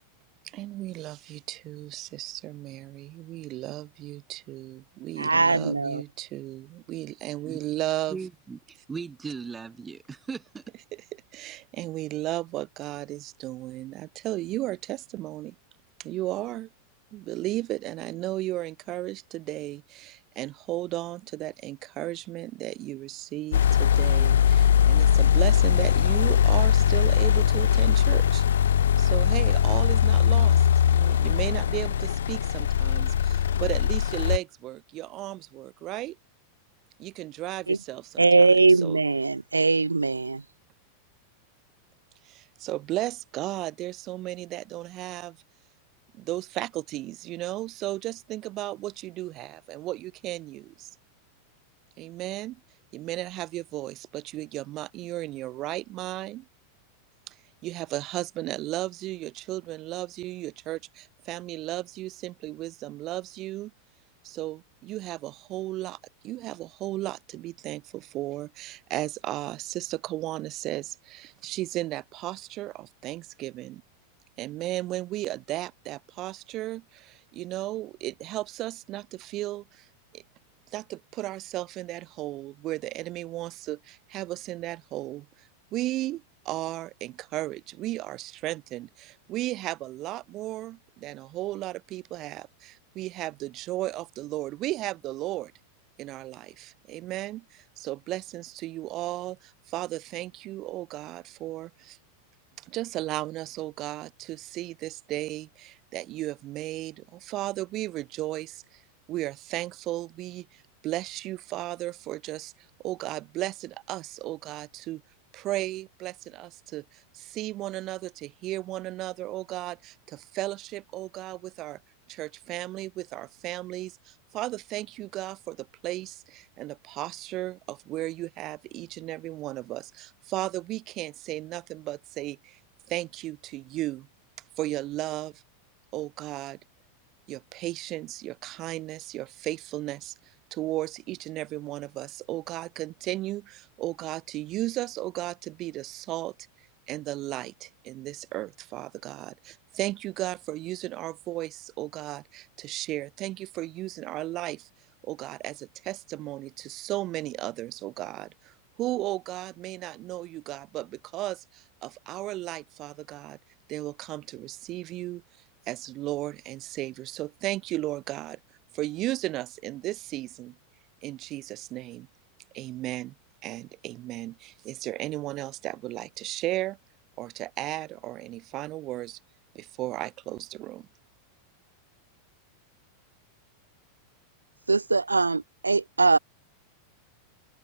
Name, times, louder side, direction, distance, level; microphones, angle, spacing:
voice 1, 0.4-8.2 10.9-11.0 11.3-15.5 16.0-16.7 17.1-28.4 29.0-36.2 37.0-39.0 42.2-45.4 46.1-50.9 52.0-52.6 52.9-56.5 57.3-57.4 57.6-63.7 64.2-66.0 66.2-73.8 74.4-79.9 80.1-80.2 80.7-95.5 96.0-102.0 102.6-108.8 109.1-115.0 115.3-121.8 122.1-132.6 132.9-134.1 134.6-135.4 135.9-136.6 137.3-154.7 155.0-163.4 163.7-165.2 165.7-168.4 168.7-170.6 171.0-172.1 172.5-173.1 173.4-176.8 177.2-179.2 179.5-180.9, right 16 dB, 35° right, 1.0 m, -35 dB
voice 2, 5.2-6.0 37.7-37.8 38.2-40.4 184.7-186.2, right 3 dB, 80° right, 0.4 m, -21 dB
voice 3, 8.1-10.6, right 5 dB, 15° right, 1.8 m, -38 dB
sound 1, 23.5-34.4, left 9 dB, 65° left, 0.5 m, -21 dB
figure-of-eight pair, 90°, 0 cm